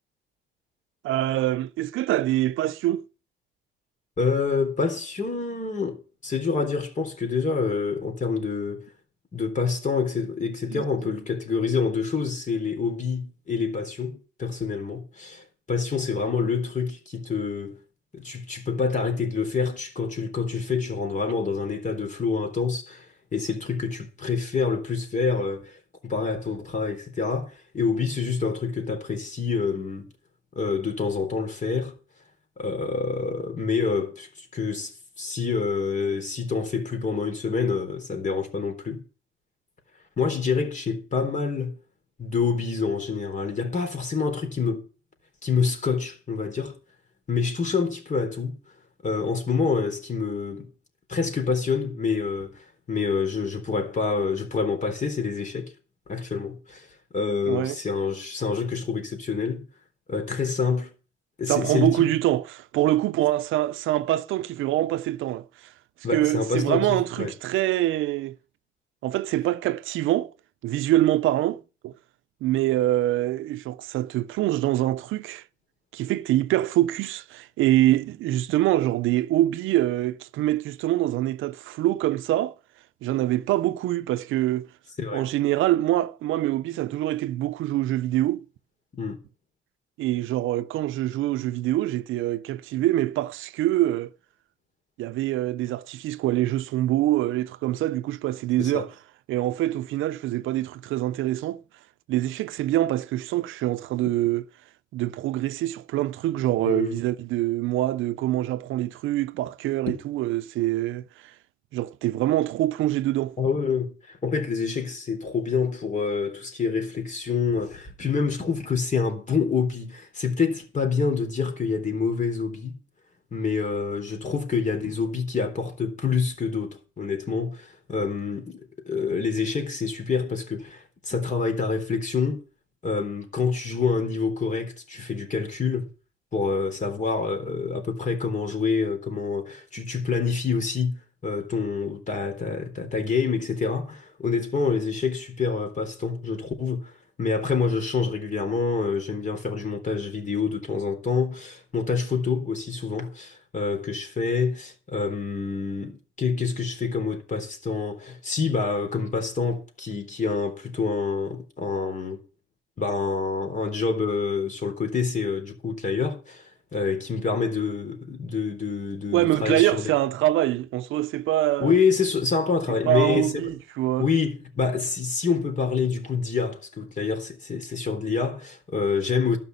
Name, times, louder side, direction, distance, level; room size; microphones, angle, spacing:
voice 1, 1.0-3.0 10.7-11.1 57.5-57.8 61.5-65.7 66.1-68.4 69.0-70.3 70.6-71.9 72.4-75.4 75.9-82.5 83.0-84.7 85.1-88.4 90.0-94.1 95.0-98.9 99.3-101.6 102.1-104.4 104.9-111.0 111.7-113.4 169.1-171.7 172.8-174.1, right 14 dB, 85° right, 0.6 m, -24 dB
voice 2, 4.2-8.9 9.3-17.8 18.1-30.0 30.6-31.9 32.6-39.0 40.2-41.8 42.2-44.8 45.4-46.8 47.3-48.6 49.0-50.7 51.1-52.6 52.9-55.7 56.1-56.9 57.1-59.7 60.1-60.9 61.4-62.1 66.0-67.3 85.0-85.2 88.9-89.2 98.6-98.9 106.7-107.0 113.4-122.8 123.3-132.4 132.8-135.9 136.3-146.9 147.2-162.2 162.8-166.4 166.7-169.9 171.6-173.5 174.0-179.4, left 5 dB, 40° left, 3.8 m, -27 dB
12.5 x 5.9 x 9.5 m
cardioid pair, 90°, 20 cm